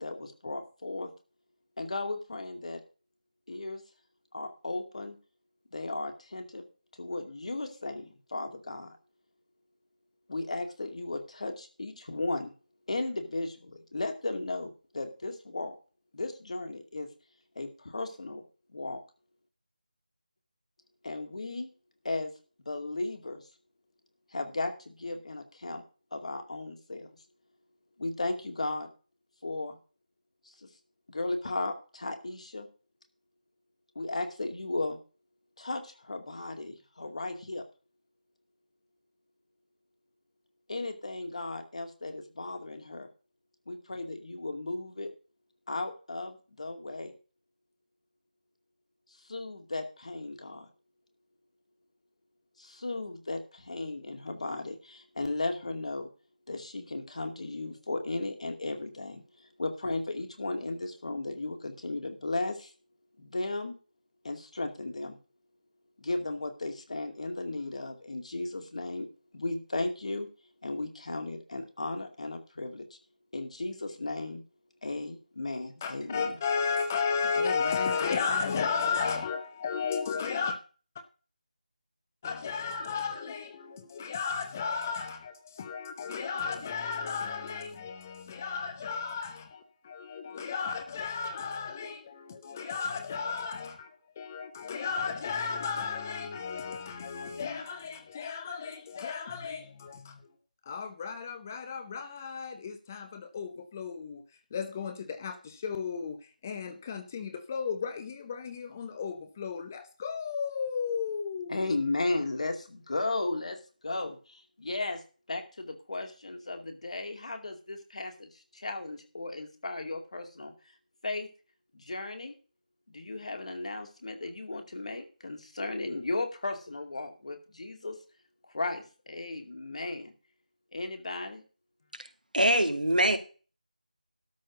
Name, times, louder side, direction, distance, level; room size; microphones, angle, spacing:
voice 1, 0.0-1.1 1.8-2.8 3.5-3.8 4.3-5.2 5.7-6.6 7.0-9.0 10.3-12.5 12.9-15.8 16.1-17.1 17.6-18.4 18.7-19.0 21.0-21.7 22.0-22.3 22.7-23.4 24.3-25.8 26.1-27.1 28.0-28.9 29.4-29.8 31.1-32.7 34.0-35.0 35.6-37.6 40.7-43.1 43.7-45.1 45.7-47.1 49.3-50.7 52.6-56.1 56.5-59.2 59.6-62.7 63.2-63.8 64.2-65.2 66.0-69.1 69.3-70.3 70.6-72.9 73.3-74.4 74.8-76.4 111.5-115.0 115.3-120.5 121.0-121.3 121.7-122.3 122.9-128.0 128.5-130.1 130.7-131.4, left 2 dB, 50° left, 2.3 m, -35 dB
voice 2, 75.8-80.6 82.2-93.9 94.2-100.2 100.7-104.2 104.5-106.2 106.4-111.7, left 5 dB, 20° left, 0.9 m, -34 dB
voice 3, 132.3-133.2, right 1 dB, 85° right, 2.1 m, -23 dB
13.0 x 4.5 x 8.1 m
figure-of-eight pair, 165°, 4 cm